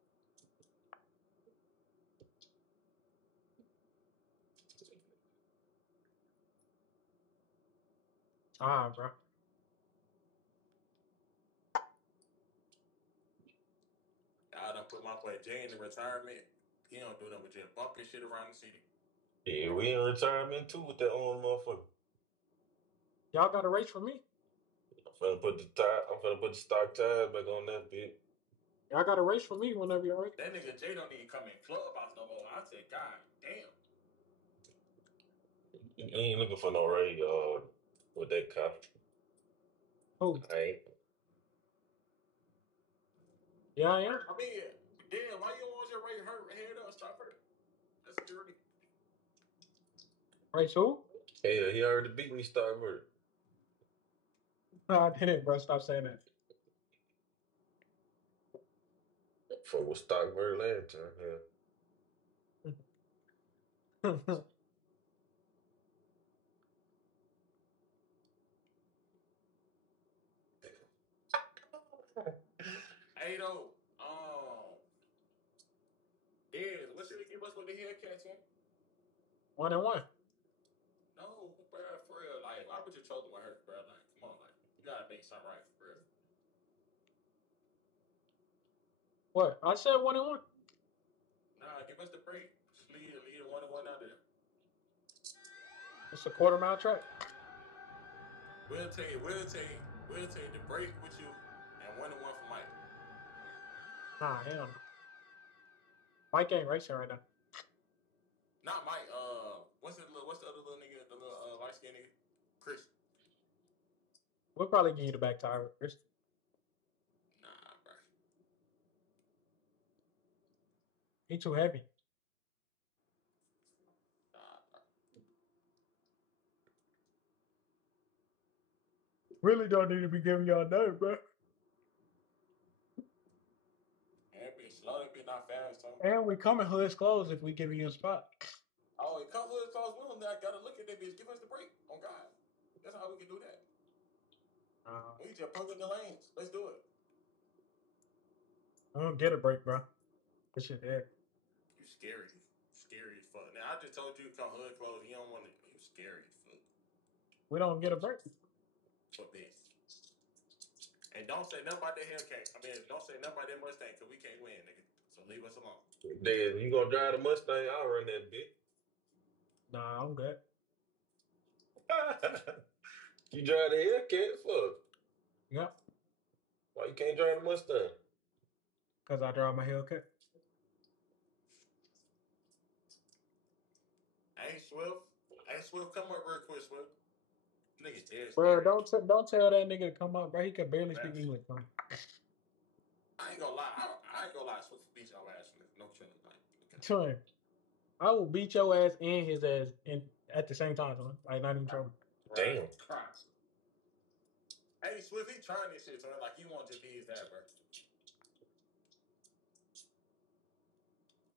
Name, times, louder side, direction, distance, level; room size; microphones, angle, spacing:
voice 1, 8.6-9.1 23.3-24.2 28.9-30.3 40.2-40.4 43.8-44.2 50.5-51.0 54.9-56.2 62.6-62.7 64.0-64.4 79.6-80.0 89.3-90.4 96.1-97.3 104.2-104.7 106.3-107.2 107.5-107.6 114.6-115.9 121.3-121.8 129.4-131.2 136.0-138.6 144.9-145.1 148.9-149.8 150.6-151.0 157.5-158.2 169.7-170.4 175.5-175.7 179.1-180.0 188.4-191.6 191.9-192.1 196.8-197.2 198.0-200.0 200.3-201.8, left 9 dB, 75° left, 0.6 m, -32 dB
voice 2, 14.5-16.4 16.9-18.8 30.4-33.7 34.0-35.4 35.7-36.1 38.1-38.2 39.3-39.4 39.9-40.2 43.1-43.8 44.1-47.3 48.0-48.5 49.9-50.1 50.3-50.5 53.5-53.6 73.1-73.7 74.0-74.8 76.5-78.4 81.2-84.5 84.8-86.0 91.5-94.2 98.7-101.4 101.8-102.7 108.6-112.1 112.6-112.9 117.4-118.1 124.3-124.6 125.2-125.3 132.6-132.7 134.3-136.0 139.0-142.3 142.6-143.6 145.2-146.8 148.4-148.5 150.6-150.7 151.8-152.4 152.7-156.6 159.2-159.5 159.9-160.0 161.1-164.8 165.1-165.8 181.5-181.6 182.9-183.0 184.4-185.1 185.4-186.9 187.8-188.7 190.9-191.3 193.2-196.9 201.6-201.8 202.2-202.6 202.9-203.1 204.8-207.4, left 3 dB, 55° left, 1.3 m, -46 dB
voice 3, 19.5-21.8 25.2-28.1 35.8-37.7 38.2-38.7 40.5-40.8 51.4-53.0 59.6-61.4 70.6-70.7 71.3-71.4 72.2-73.0 166.0-168.5 171.9-174.7 176.8-177.9 202.4-202.7, right 7 dB, 55° right, 0.9 m, -34 dB
sound 1, 95.3-106.6, left 3 dB, 5° left, 2.2 m, -51 dB
4.0 x 3.0 x 4.3 m
hypercardioid pair, 150°, 45 cm